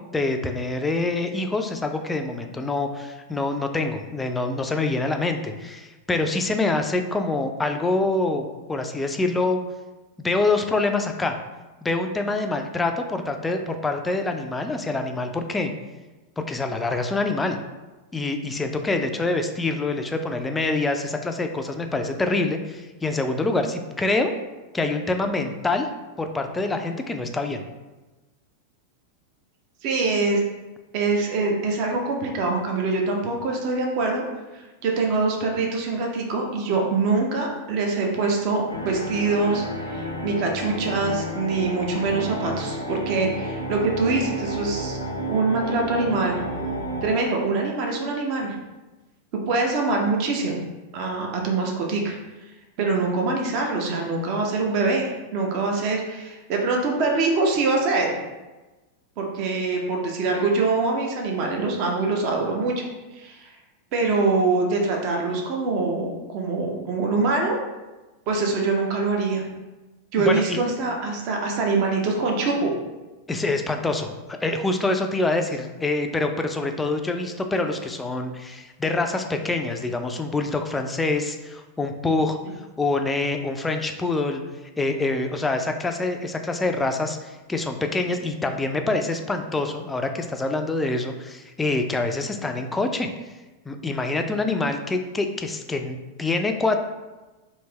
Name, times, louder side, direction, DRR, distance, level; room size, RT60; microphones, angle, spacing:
voice 1, 0.1-9.6 10.2-11.4 11.8-15.7 16.4-17.6 18.1-24.3 24.7-25.9 26.2-27.6 70.2-70.6 73.3-82.4 82.8-84.4 84.8-93.1 93.7-96.8, left 2 dB, 10° left, 5 dB, 0.3 m, -25 dB
voice 2, 29.8-30.4 30.9-34.2 34.5-45.0 45.3-46.4 47.0-48.5 49.3-50.6 50.9-52.2 52.8-58.1 59.2-62.7 63.1-63.5 63.9-67.6 68.3-69.4 70.1-72.7, right 3 dB, 45° right, 1 dB, 0.6 m, -24 dB
sound 1, 38.7-47.1, equal, 90° left, 0.5 m, -31 dB
3.2 x 2.6 x 3.3 m, 1.1 s
figure-of-eight pair, 90°, 0 cm